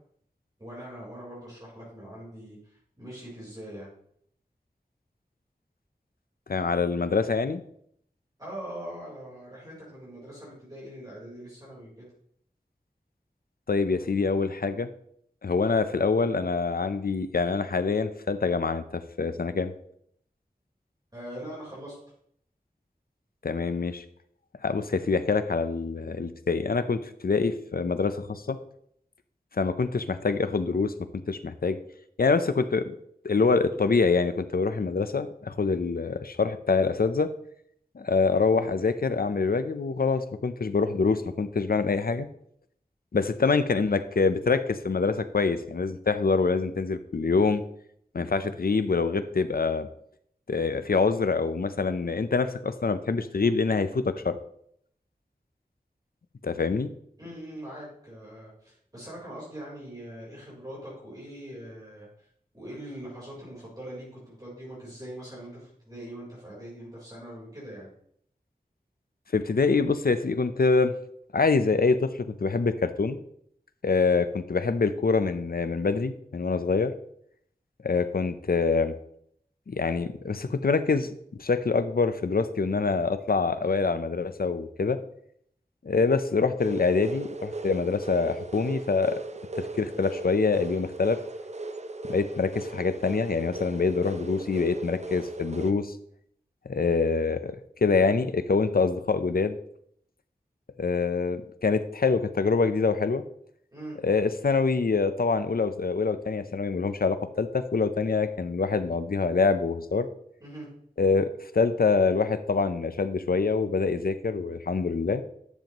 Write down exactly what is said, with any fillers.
وانا وانا برضه اشرح لك من عندي مشيت ازاي يعني. تمام، على المدرسة يعني. اه اه على رحلتك من المدرسه الابتدائي للاعدادي للثانوي كده. طيب يا سيدي، أول حاجة، هو أنا في الأول أنا عندي يعني أنا حاليا في ثالثة جامعة. أنت في سنة كام؟ آه لا انا خلصت. تمام ماشي. آه، بص يا سيدي، أحكي لك على ال- الابتدائي. أنا كنت في ابتدائي في مدرسة خاصة، فما كنتش محتاج آخد دروس، ما كنتش محتاج يعني، بس كنت اللي هو الطبيعي يعني. كنت بروح المدرسة آخد ال- الشرح بتاع الأساتذة، آه، أروح أذاكر أعمل الواجب وخلاص. ما كنتش بروح دروس، ما كنتش بعمل أي حاجة. بس التمن كان انك بتركز في المدرسه كويس يعني، لازم تحضر ولازم تنزل كل يوم، ما ينفعش تغيب. ولو غبت يبقى يبقى في عذر، او مثلا انت نفسك اصلا ما بتحبش تغيب لان هيفوتك شر. انت فاهمني؟ امم معاك آه، بس انا كان قصدي يعني آه، ايه خبراتك وايه آه، وايه اللحظات المفضله ليك، كنت بتقضي يومك ازاي مثلا وانت في ابتدائي وانت في اعدادي وانت في ثانوي وكده يعني. في ابتدائي بص يا سيدي، كنت عادي زي اي طفل، كنت بحب الكرتون. آه، كنت بحب الكوره من من بدري، من وانا صغير. آه، كنت آه، يعني بس كنت مركز بشكل اكبر في دراستي، وان انا اطلع اوائل على المدرسه وكده. آه، بس رحت للإعدادي، رحت مدرسة حكومي، فالتفكير اختلف شوية، اليوم اختلف. بقيت مركز في حاجات تانية يعني، مثلا بقيت بروح دروسي، بقيت مركز في الدروس. آه، كده يعني، كونت أصدقاء جداد. آه، كانت حلوة، كانت تجربة جديدة وحلوة. امم آه، الثانوي آه، طبعا أولى وس- أولى وتانية ثانوي ملهمش علاقة بتالتة. في أولى وتانية كان الواحد مقضيها لعب وهزار. مهم. آه، في تالتة الواحد طبعا شد شوية وبدأ يذاكر، والحمد لله.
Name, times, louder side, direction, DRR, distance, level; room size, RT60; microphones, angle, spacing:
voice 1, 0.6-3.9 8.4-12.1 21.1-22.0 57.2-62.3 62.5-67.9 103.7-104.0 110.4-110.7, right 1 dB, 25° right, -6 dB, 4.0 m, -42 dB
voice 2, 6.5-7.6 13.7-14.9 15.4-19.7 23.4-24.0 24.6-28.6 29.6-30.9 31.3-31.8 32.2-32.9 33.2-37.3 37.9-42.3 43.1-47.6 48.1-49.9 50.5-54.4 56.4-56.9 69.3-70.9 71.3-73.2 73.8-76.9 77.8-78.9 79.7-81.1 81.4-85.0 85.8-89.2 89.6-91.2 92.1-95.9 96.7-97.6 97.8-99.6 100.8-103.2 104.0-110.1 111.0-115.2, left 4 dB, 70° left, 12 dB, 0.6 m, -25 dB
sound 1, 86.6-95.7, right 2 dB, 45° right, 0.6 m, -37 dB
10.5 x 7.1 x 3.0 m, 0.69 s
wide cardioid pair, 60°, 16 cm